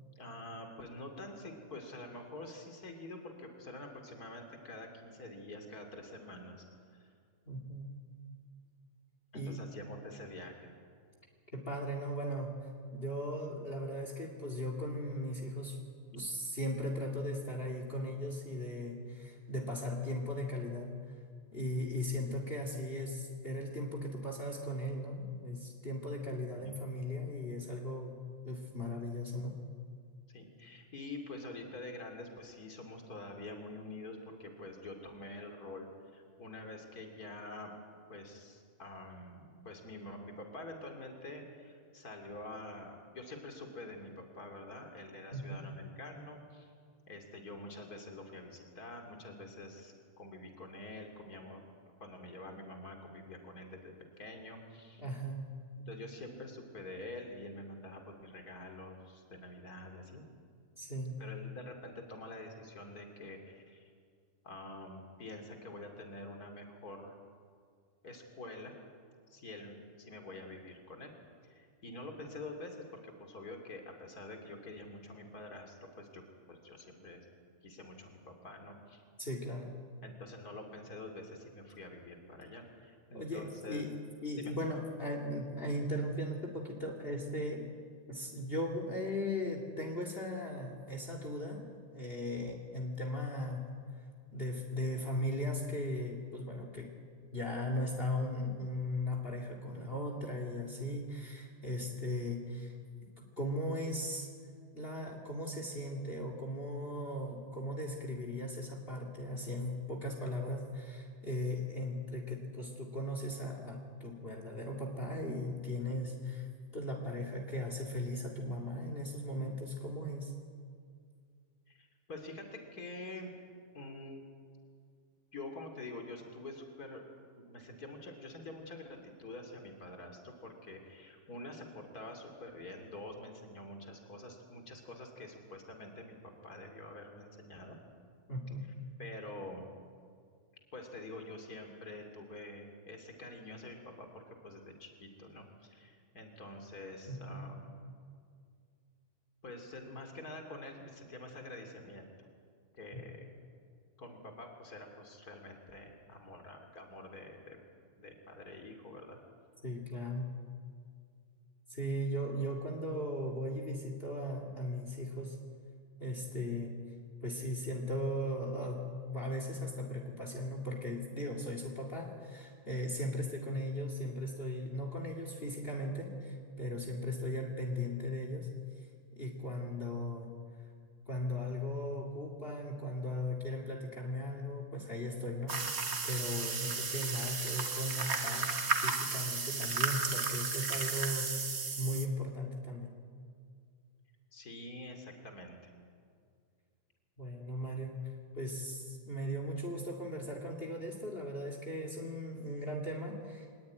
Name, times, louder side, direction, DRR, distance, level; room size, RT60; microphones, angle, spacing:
voice 1, 0.2-6.7 6.9-7.1 9.3-10.7 26.5-26.8 30.3-37.8 38.1-46.7 47.1-51.6 52.0-55.1 55.9-60.2 61.2-63.9 64.4-67.2 68.0-68.7 69.3-71.1 71.4-76.2 76.5-77.2 77.6-79.0 80.0-83.8 84.3-84.5 121.7-123.3 123.7-124.3 125.3-127.0 127.4-137.8 139.0-139.7 140.7-147.7 149.4-152.1 152.7-153.3 154.0-157.6 158.0-159.2 194.3-195.7, left 2 dB, 75° left, 3 dB, 3.4 m, -47 dB
voice 2, 7.5-7.9 9.3-9.6 11.5-12.5 12.9-15.8 16.1-21.1 21.5-28.2 28.4-29.5 45.3-45.6 55.0-55.5 60.8-61.2 79.2-79.7 83.1-83.9 84.2-87.7 88.1-93.7 94.3-96.9 97.3-102.7 103.2-104.3 104.7-116.5 116.7-120.3 138.3-138.7 147.1-147.4 152.9-153.0 159.6-160.3 161.7-165.4 166.0-166.8 167.2-178.9 179.2-180.3 181.1-192.9 197.2-197.9 198.3-203.6, left 1 dB, 35° left, 2 dB, 2.6 m, -38 dB
sound 1, 185.5-192.1, right 4 dB, 65° right, 2.3 m, -34 dB
24.5 x 20.5 x 9.4 m, 2.1 s
omnidirectional pair, 1.6 m